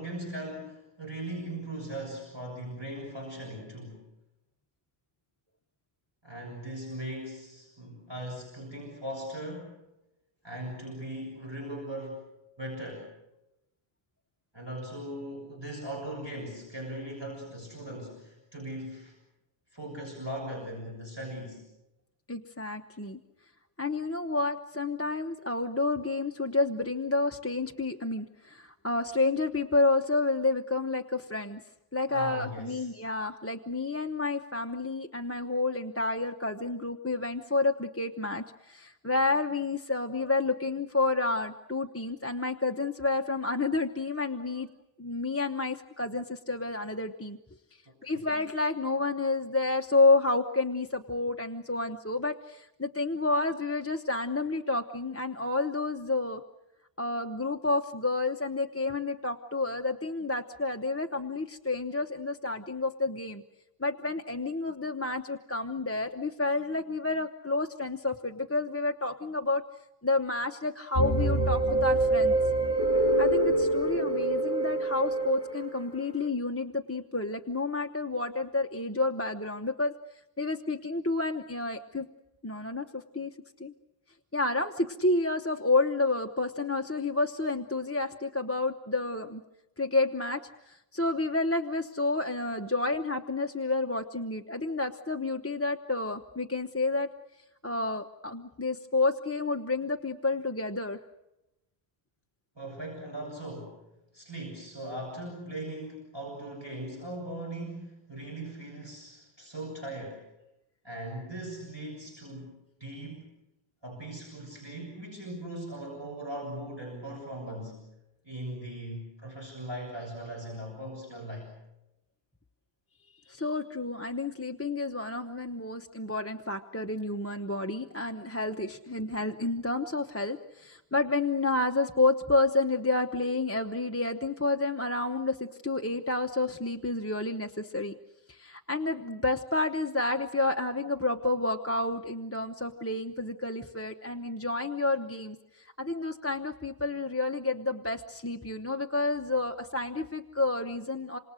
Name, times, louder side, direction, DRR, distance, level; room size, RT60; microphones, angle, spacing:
voice 1, 0.0-4.0 6.2-9.8 10.4-12.3 12.6-13.1 14.5-19.1 19.7-21.7 32.1-32.9 48.1-48.3 102.6-103.8 104.1-110.2 110.8-113.3 113.8-117.8 118.2-121.5, right 1 dB, 25° right, -2 dB, 7.0 m, -39 dB
voice 2, 22.3-23.2 23.8-31.6 31.9-44.7 45.0-47.4 47.7-56.4 57.0-63.4 63.8-69.6 70.0-72.4 73.2-79.9 80.4-82.1 82.4-83.3 83.6-83.7 84.3-89.4 89.8-97.1 97.6-101.0 123.3-137.9 138.3-151.2, left 3 dB, 15° left, 3 dB, 0.9 m, -30 dB
sound 1, 71.0-76.0, right 2 dB, 30° left, 2.3 m, -26 dB
27.5 x 27.0 x 6.4 m, 0.90 s
omnidirectional pair, 1.1 m